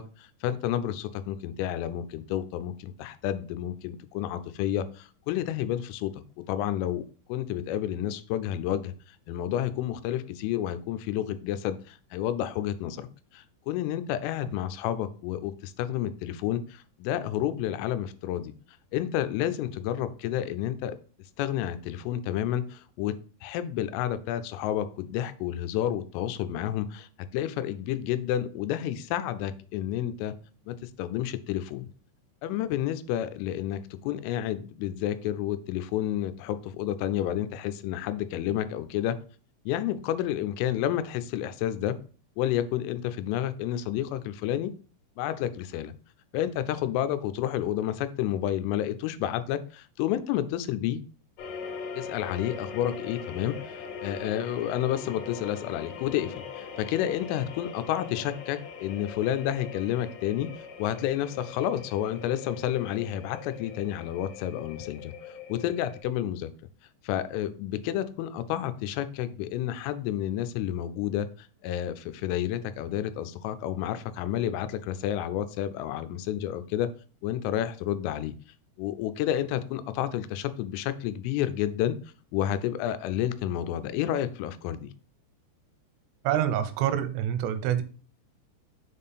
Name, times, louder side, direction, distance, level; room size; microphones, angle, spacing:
voice 1, 0.0-6.1 6.5-7.0 7.3-13.1 13.3-18.5 18.9-20.9 21.4-23.1 23.4-30.3 30.7-31.9 32.4-39.2 39.7-42.0 42.4-44.7 45.2-45.9 46.3-51.0 52.0-60.5 60.8-65.1 65.5-66.5 67.0-76.9 77.2-78.3 78.8-82.0 82.3-84.9, left 11 dB, 85° left, 3.1 m, -30 dB
sound 1, 51.4-66.0, left 6 dB, 60° left, 2.7 m, -41 dB
voice 2, 86.2-87.8, right 10 dB, 90° right, 3.2 m, -26 dB
6.9 x 3.7 x 4.0 m
omnidirectional pair, 5.6 m